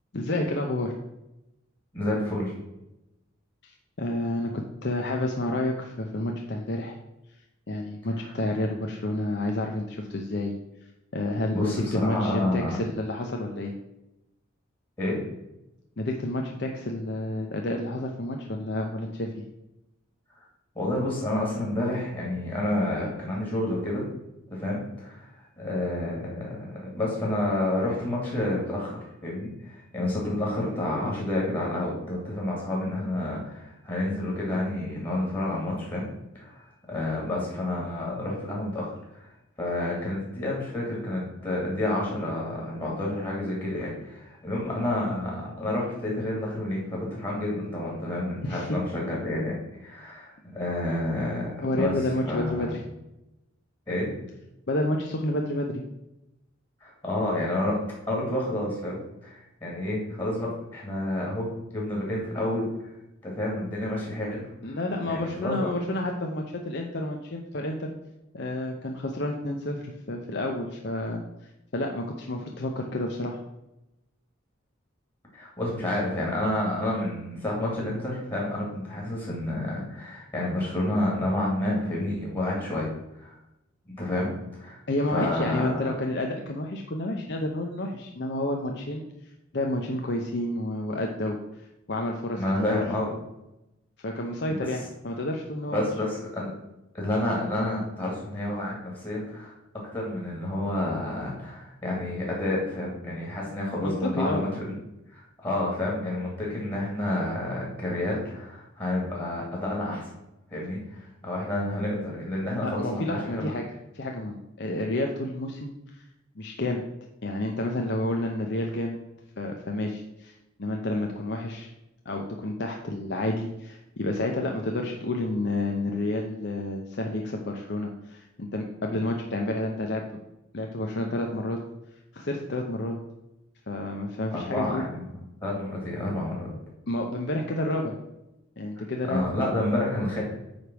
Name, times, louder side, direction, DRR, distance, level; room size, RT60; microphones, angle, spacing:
voice 1, 0.1-0.9 3.6-7.0 7.7-10.5 11.1-13.7 16.0-19.3 48.4-48.7 51.6-52.8 54.7-55.8 64.6-67.9 68.3-73.4 84.9-92.8 94.0-95.8 103.8-104.5 112.5-113.6 113.9-116.0 116.4-116.8 117.2-119.0 119.4-121.7 122.0-130.0 130.5-131.6 132.1-133.0 133.7-134.8 136.9-137.9 138.6-139.2, left 1 dB, 55° left, 2 dB, 0.7 m, -30 dB
voice 2, 1.9-2.5 11.5-12.8 15.0-15.2 20.8-24.0 24.5-25.3 25.6-36.1 36.3-36.6 36.9-39.3 39.6-51.9 52.2-52.7 53.9-54.1 56.8-57.8 58.1-62.7 63.2-64.8 65.1-65.7 75.3-82.9 83.1-83.3 83.9-84.8 85.1-85.9 92.4-93.1 95.7-96.5 96.9-99.5 99.9-104.7 105.1-110.1 110.5-113.5 134.3-135.1 135.4-136.5 139.0-140.2, left 1 dB, 25° left, -4 dB, 2.2 m, -29 dB
9.2 x 3.5 x 6.2 m, 0.91 s
head